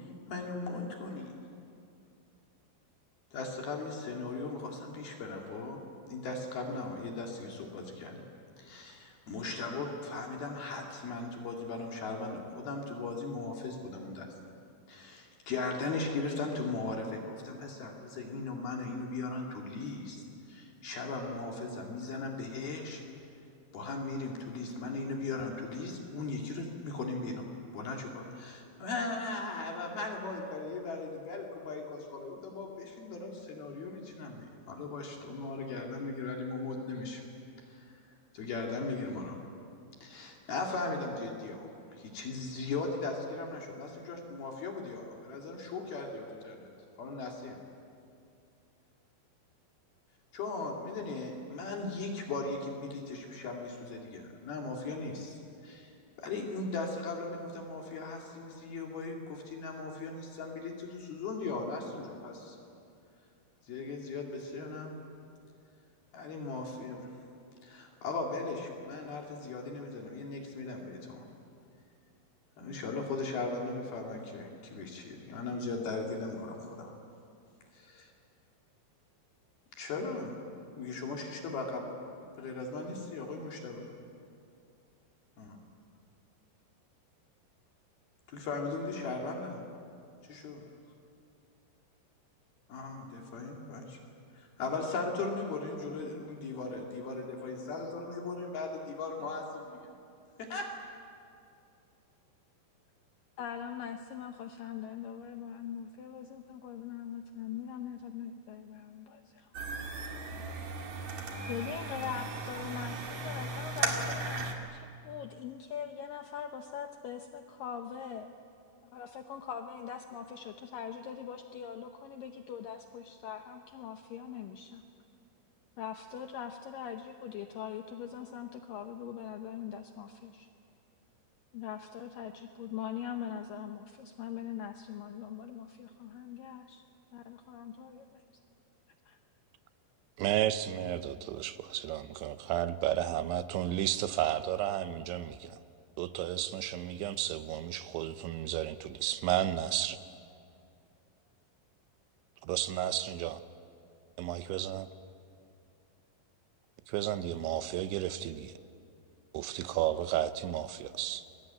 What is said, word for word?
من اون کنترلی. دست قبل یه سناریو میخواستم پیش برم با این دست قبل هم یه دستی که صحبت کردم مشتبه فهمیدم حتما تو بازی برام شهروند بودم، تو بازی محافظ بودم. اون دست گردنش گرفتم تو معارفه گفتم پس بذار اینو من اینو بیارن تو لیست، شبم محافظم میزنم بهش، با هم میریم تو لیست، من اینو بیارم تو لیست، اون یکی رو میکنیم بیرون. بلند شد من باز برای یه برای دیگر که با یک کاسخوره بودم با بشین دارم سناریو میچینم. حالا باش تو ما رو گردن بگیر ولی ما مد نمیشیم، تو گردن بگیر ما رو. نفهمیدم جدی ها هیچ چیز زیادی دستگیرم نشد. دست جاش تو مافیا بودی ها به نظرم شو کردی تو ترنت خانم نسیم. چون میدونی من یک بار یکی بلیتش میشم میسوزه دیگه، نه مافیا نیست. ولی اون دست قبل من گفتم مافیا هستی نیستی، یه بایی گفتی نه مافیا نیستم بلیت تو سوزوندی ها دست رو. پس زیاد زیاد بسیارم ولی مافیا آقا بلش، من حرف زیادی نمیزنم، یه نکس میدم بهتون. انشالله خود شهروند میفهمن که کی به چیه. منم زیاد درگیر نمیکنم خودم. چرا؟ میگه شما شش تا بقب به غیر از من نیستی آقای مشتبه؟ تو که فهمیده بودی شهروندم چی شد؟ آها دفاعی بچه اول سر تو رو میبریم جلوی اون دیواره، دیوار دفاعی سر تو رو میبریم، بعد دیوار ما هستیم دیگه. سلام نسیم، خوشم داریم دوباره با هم مافیا بازی میکنم. قربون همتونم میرم نجات نگید داری برام بازی کنم. ببین رفتار نسیم بود این که یه نفر باست به اسم کاوه، حالا فکر کن کاوه این دست مافیا شد، تو ترجیح دادی باش دیالوگ کنی بگی دو دست پشت سر هم که مافیا نمیشن. رفتار رفتار عجیب بود دیگه. تارگت تو بزن سمت کاوه بگو به نظر این دست مافیا شد. رفتار عجیب بود. مانی هم به نظرم مافیا است. من بین نسرین مانی دنبال مافیا خواهم گشت. بعد خودم تارگت بزنم. مرسی مرداد داداش بازی رو میکنم. قلب برای همتون. لیست فردا رو همینجا میگم، دو تا اسمشو میگم، سومیش خودتون میذارین تو لیست. من نسرین. درست نسرین جان یه مایک بزن، مایک بزن دیگه. مافیا گرفتی دیگه، گفتی کاوه قطعی مافیاست.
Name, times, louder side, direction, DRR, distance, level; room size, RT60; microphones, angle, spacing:
voice 1, 0.0-1.4 3.3-5.8 6.1-8.2 8.6-14.3 14.9-20.2 20.5-23.0 23.7-27.4 27.7-37.2 37.7-37.9 38.3-39.4 40.0-46.7 47.0-47.6 50.3-55.9 56.2-62.6 63.7-64.9 66.1-67.1 67.6-71.3 72.6-77.0 77.7-78.0 79.8-80.4 80.8-81.9 82.2-83.9 88.3-89.7 90.3-90.6 92.7-94.0 94.3-99.9 100.4-100.7, left 3 dB, 60° left, 0 dB, 4.0 m, -38 dB
voice 2, 103.4-109.5 110.8-110.9 111.5-118.3 118.9-124.8 125.8-130.5 131.5-136.8 137.1-138.2 139.1-139.2, left 9 dB, 90° left, 6 dB, 1.9 m, -42 dB
sound 1, 109.5-114.5, right 3 dB, 45° right, 3.0 m, -36 dB
voice 3, 140.2-145.6 146.0-150.0 152.4-153.4 154.2-154.9 156.9-158.5 159.3-161.2, right 12 dB, 80° right, 12 dB, 3.2 m, -32 dB
28.0 x 22.5 x 8.9 m, 2.5 s
omnidirectional pair, 5.3 m